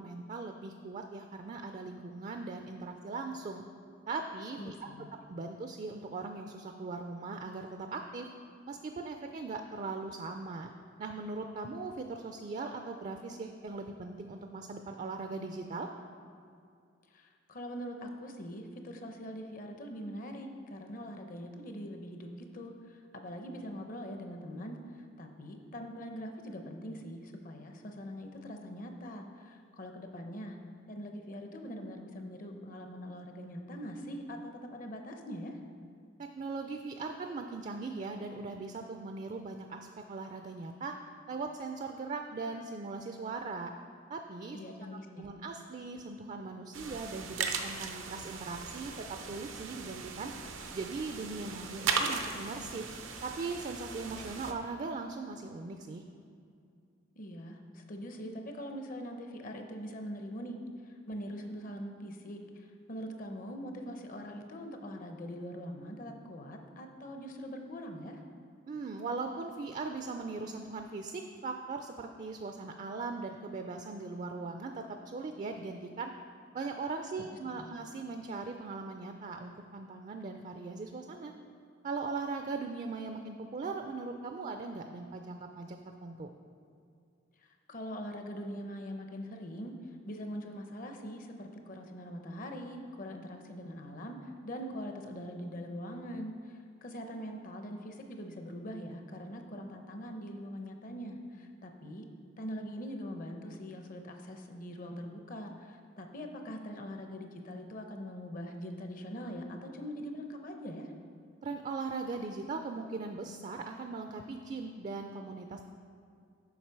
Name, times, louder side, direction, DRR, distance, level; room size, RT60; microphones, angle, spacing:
voice 1, 0.0-3.6 4.1-4.9 5.3-8.3 8.7-10.7 11.0-15.9 36.2-40.9 41.3-43.7 44.1-44.6 45.2-48.9 49.2-50.3 50.7-52.9 53.2-56.0 68.7-76.1 76.5-81.3 81.8-86.3 111.4-115.6, right 3 dB, 40° right, 5 dB, 0.3 m, -39 dB
voice 2, 4.6-5.1 17.1-30.6 30.9-35.6 44.5-45.3 57.2-60.6 61.1-68.2 77.2-77.3 77.6-77.7 87.7-89.7 90.1-102.1 102.4-110.9, equal, 45° left, 5 dB, 0.7 m, -42 dB
sound 1, 46.7-54.5, right 5 dB, 90° right, 0.6 m, -38 dB
7.3 x 5.6 x 4.6 m, 2.4 s
head